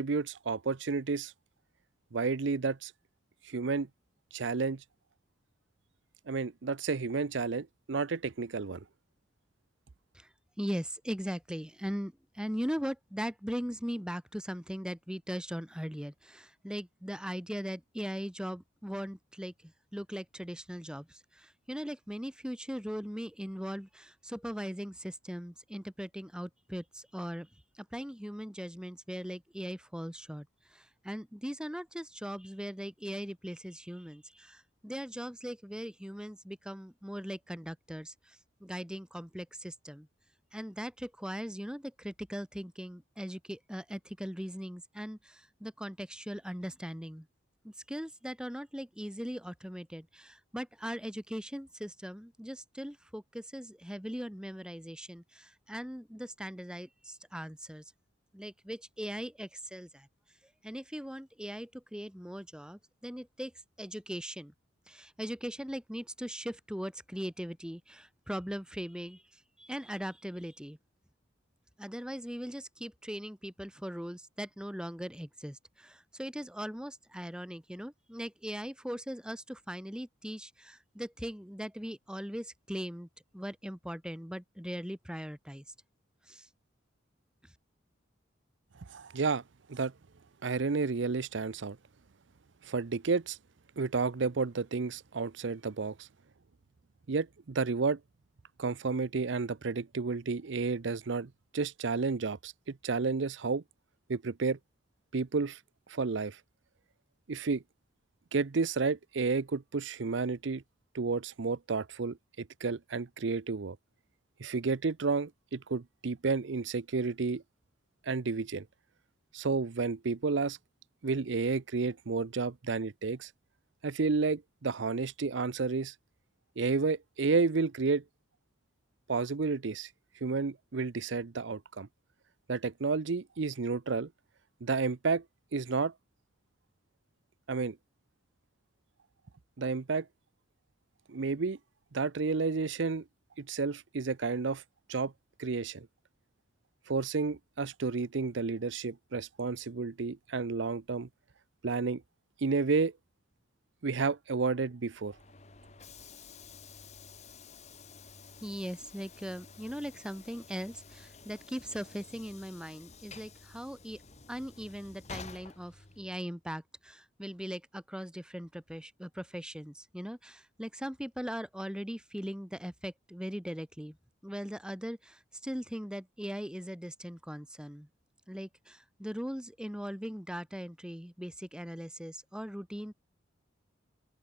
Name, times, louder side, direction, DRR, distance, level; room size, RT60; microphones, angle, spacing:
voice 1, 0.0-1.3 2.1-2.9 3.4-3.9 4.3-4.8 6.3-8.8 88.9-89.4 89.7-89.9 90.4-91.8 92.6-93.4 93.8-96.1 97.1-98.0 98.6-103.6 104.1-104.6 105.1-105.6 105.9-106.4 107.3-107.6 108.3-110.6 110.9-113.8 114.4-117.4 118.1-118.7 119.3-120.6 121.0-123.3 123.8-125.9 126.6-128.0 129.1-129.9 130.2-131.9 132.5-134.1 134.6-135.2 135.5-135.9 137.5-137.8 139.6-140.1 141.1-141.6 141.9-143.0 143.4-144.6 144.9-145.1 145.4-145.9 146.9-151.1 151.6-152.0 152.4-152.9 153.8-155.1, right 4 dB, 70° right, 0.6 m, -31 dB
voice 2, 10.1-27.5 27.7-40.1 40.5-47.3 47.6-57.8 58.3-60.1 60.6-63.5 63.8-64.5 64.9-70.8 71.8-83.1 83.3-85.6 86.3-86.5 158.4-164.0 164.3-174.0 174.2-177.9 178.3-182.9, equal, 5° right, 1.6 m, -40 dB
Train / Sliding door, 154.9-166.3, left 4 dB, 35° left, 1.7 m, -51 dB
open air
head